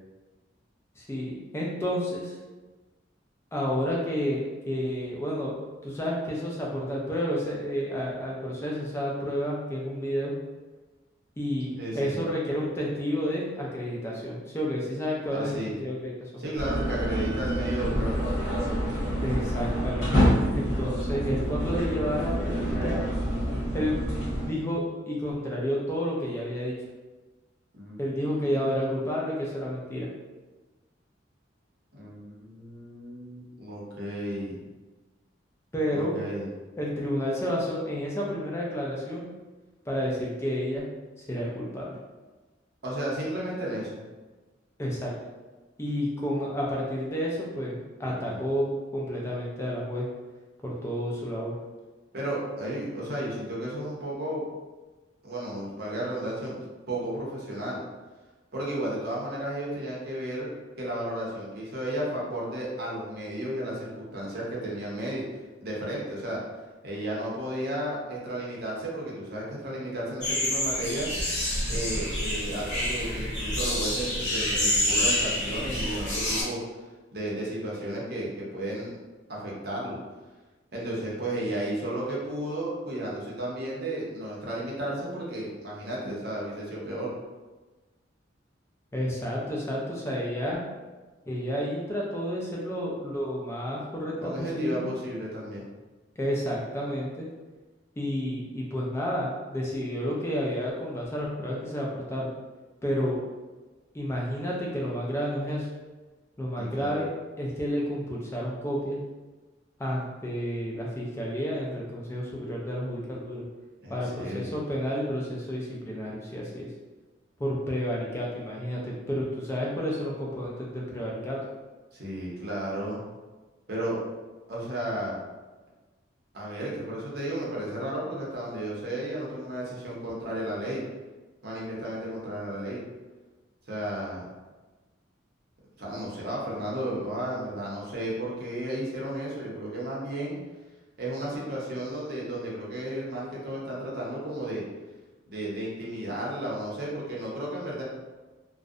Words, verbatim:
Sí, entonces, ahora que, que, bueno, tú sabes que eso se aporta al prueba, se- eh, a- al proceso, esa prueba que es un video, y Eh, sí, eso requiere un testigo de acreditación. Sí, o que sí sabes cuál es el así. testigo de acreditación. Sí, claro, que acredita el medio de prueba. Exactamente. Entonces, él cuando le llevaron a verificar, él dijo y contrarió todo lo que ya había dicho. Él dijo que ya no era culpable, que eso era mentira. Mm, ok, Pero ok. el tribunal se basó en esa primera declaración para decir que ella sería culpable. O sea, simplemente en eso. Exacto. Y con, a partir de eso, pues atacó completamente a la juez por todo su labor. Pero, ey, o sea, yo siento que eso es un poco, bueno, valga la redundancia, un poco profesional. Porque igual, de todas maneras, ellos tenían que ver que la valoración que hizo ella fue acorde a los medios y a las circunstancias que tenía el medio de frente. O sea, ella no podía extralimitarse porque tú sabes que extralimitarse en ese tipo de materias eh, eh, hace que, que incluso los jueces eh, incurran en sanciones y en otro tipo de, de situaciones que, que pueden afectarlo. Entonces, pues ella hizo lo que pudo, cuidándose también de no extralimitarse porque, imagínate, o sea, hubiese sido peor. Exacto, exacto. O sea, ella, ella ahí trató de ser lo, lo más correcta Objetiva posible. posible también. Exactamente. Y, y pues nada, decidió lo que había con base a las pruebas que se le aportaron. Pero imagínate que lo más grave no es eso. Lo más grave Entiendo. es que le compulsaron copias ante la Fiscalía, ante el Consejo Superior de la Judicatura, ¿En para proceso serio? penal y proceso disciplinario, si así es. Por prevaricato, imagínate. Pero tú sabes cuáles son los componentes del prevaricato. Sí, claro. Pero, o sea, a ver, es que por eso te digo, me parece raro porque hasta donde yo sé, ella no tomó una decisión contraria a la ley, manifiestamente contraria a la ley. O sea, o sea, no sé, ah, Fernando, ah, en verdad no sé por qué hicieron eso. Yo creo que más bien es una situación donde, donde creo que más que todo están tratando como de, de, de intimidarla o no sé, porque no creo que en verdad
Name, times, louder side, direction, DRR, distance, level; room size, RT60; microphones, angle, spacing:
voice 1, 1.0-2.4 3.5-10.3 11.4-16.5 19.2-20.1 20.5-23.0 23.7-23.9 24.4-26.7 28.0-30.1 35.7-36.2 36.8-39.3 39.9-40.9 41.2-41.9 44.8-45.1 45.8-50.1 50.6-51.5 88.9-90.6 91.3-94.8 96.2-97.3 98.0-102.3 102.8-103.2 103.9-105.7 106.4-107.1 107.4-109.0 109.8-113.4 113.9-116.7 117.4-121.4, equal, 15° left, -3 dB, 0.3 m, -30 dB
voice 2, 11.7-12.2 15.3-15.7 16.4-18.2 27.7-29.0 31.9-34.6 35.9-36.5 42.8-43.9 48.0-48.4 52.1-54.4 55.2-56.6 56.9-57.8 58.5-60.5 60.8-65.2 65.6-66.4 66.8-71.1 71.7-76.6 77.1-78.9 79.3-80.0 80.7-87.1 94.2-95.6 106.6-106.9 113.8-114.6 121.9-123.0 123.7-124.0 124.5-125.2 126.3-130.8 131.4-132.8 133.7-134.2 135.8-140.3 141.0-144.6 145.3-147.8, right 1 dB, 55° right, -4 dB, 0.7 m, -33 dB
sound 1, 16.6-24.5, equal, 65° left, 1.0 m, -27 dB
sound 2, 70.2-76.4, left 1 dB, 45° left, 1.4 m, -28 dB
2.5 x 2.0 x 2.4 m, 1.2 s
head